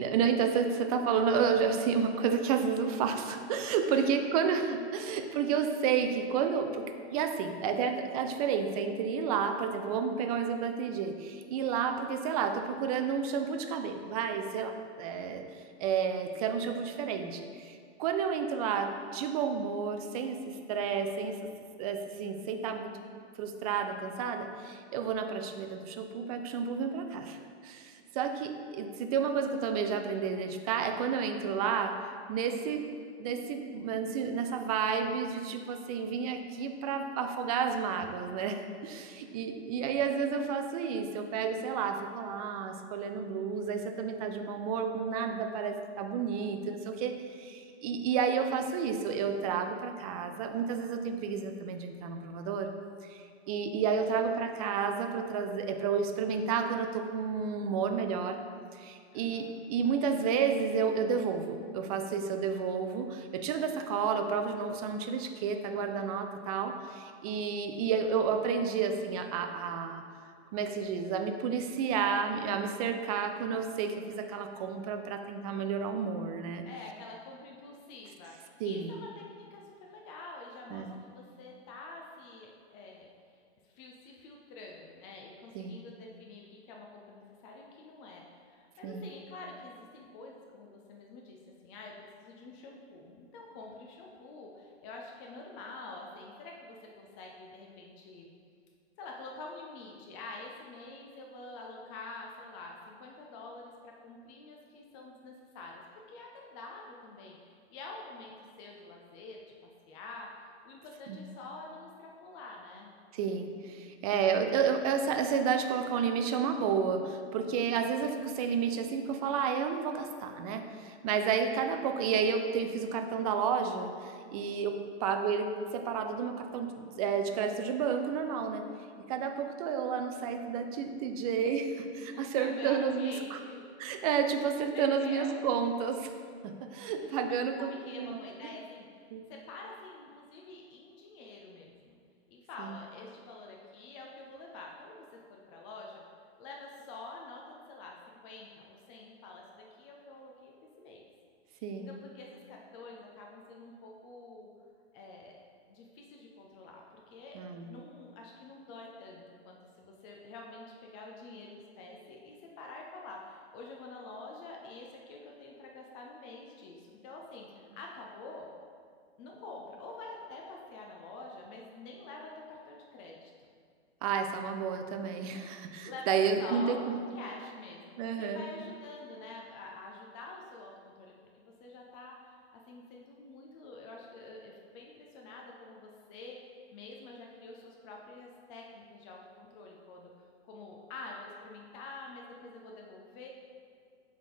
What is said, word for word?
Não, então você você tá falando, eu já sei uma coisa que às vezes eu faço, porque quando porque eu sei que quando porque e assim, é até a diferença entre ir lá, por exemplo, vamos pegar o exemplo da T G, ir lá porque, sei lá, eu tô procurando um shampoo de cabelo, vai, sei lá, eh eh, quero um shampoo diferente. Quando eu entro lá de bom humor, sem esse estresse, sem esses assim, sem estar muito frustrada, cansada, eu vou na prateleira do shampoo, pego o shampoo e venho pra casa. Só que se tem uma coisa que eu também já aprendi a identificar, é quando eu entro lá nesse nesse nesse nessa vibe de tipo assim, vim aqui pra afogar as mágoas, né. E e aí às vezes eu faço isso, eu pego, sei lá, fico lá escolhendo blusa, aí você também tá de mau humor, nada parece que tá bonito, não sei o quê. E e aí eu faço isso, eu trago pra casa, muitas vezes eu tenho preguiça também de entrar no provador, e e aí eu trago pra casa pra trazer eh, pra eu experimentar quando eu tô com um humor melhor, e e muitas vezes eu eu devolvo, eu faço isso, eu devolvo, eu tiro da sacola, eu provo de novo, só não tiro etiqueta, guardo a nota e tal, e e eu eu aprendi assim a a a como é que se diz? A me policiar, a me cercar quando eu sei que eu fiz aquela compra pra tentar melhorar o humor, né. É, aquela compra impulsiva. Isso é uma Sim. técnica super legal e já mostra que É. você tá se, eh, fil se filtrando, né, e conseguindo Sim. definir o que que é uma compra necessária e o que não é. Mas assim, é Sim. claro que existem coisas, como você mesmo disse, assim: "Ah, eu preciso de um shampoo", então compre o shampoo. Eu acho que é normal, assim, será que você consegue de repente, sei lá, colocar um limite: "Ah, esse mês eu vou alocar, sei lá, cinquenta dólares pra comprinhas que são desnecessárias", porque é agradável também, e é um momento seu de lazer, de passear, o importante é Sim. só não extrapolar, né. Sim. É, eu eu eu essa essa ideia de colocar um limite é uma boa, porque às vezes eu fico sem limite, assim, porque eu falo: "Ah, eu não vou gastar", né. Mas aí cada pouco e aí eu tenho fiz o cartão da loja, e eu pago ele separado do meu cartão de eh, de crédito de banco normal, né. E cada pouco tô eu lá no site da T TJ acertando as minhas co Sim. é, tipo, acertando as minhas contas, pagando Sabe que é uma boa ideia, assim? Separa, assim, inclusive em dinheiro mesmo, e fala: Sim. "Este valor aqui é o que eu vou levar". Quando você for pra loja, leva só a nota de, sei lá, cinquenta ou cem e fala: "Isso daqui é o que eu aloquei pra esse mês". Então Sim. porque esses cartões acabam sendo um pouco, eh, difícil de controlar, porque Hum. não acho que não dói tanto quanto se você realmente pegar o dinheiro em espécie e separar e falar: "Hoje eu vou na loja e esse aqui é o que eu tenho pra gastar no mês disso". Então assim, acabou, não compra, ou vai até passear na loja, mas nem leva teu cartão de crédito. Ah, essa é uma boa também. Leva Daí eu não só o tenho cash mesmo, porque vai aham. ajudando, né, a a ajudar o seu autocontrole, porque você já tá, assim, sendo muito eu acho que eu eu fico bem impressionada como você mesma já criou suas próprias técnicas de autocontrole, quando como: "Ah, eu vou experimentar, mas depois eu vou devolver".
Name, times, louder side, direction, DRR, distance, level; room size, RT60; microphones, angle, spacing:
voice 1, 0.0-21.5 21.8-22.9 23.4-31.9 32.3-32.8 33.2-52.7 53.1-58.4 58.7-70.0 70.5-76.6 78.6-79.0 80.7-80.9 85.5-85.8 88.8-89.1 111.1-111.2 113.1-128.7 129.1-133.4 133.8-136.1 136.4-138.2 139.1-139.2 142.6-142.7 151.6-151.9 157.3-157.7 174.0-176.8 178.0-178.4, right 6 dB, 35° right, 6 dB, 0.4 m, -31 dB
voice 2, 59.1-59.6 76.6-83.1 83.6-98.3 99.0-105.8 106.1-112.9 132.1-133.7 134.7-135.4 135.6-135.7 136.8-141.9 142.3-146.0 146.4-151.0 151.5-154.5 154.9-155.4 155.7-168.5 169.2-173.3 175.9-190.1 190.4-193.3, left 3 dB, 30° left, 0 dB, 0.5 m, -47 dB
7.2 x 3.6 x 3.9 m, 2.1 s
hypercardioid pair, 135°, 34 cm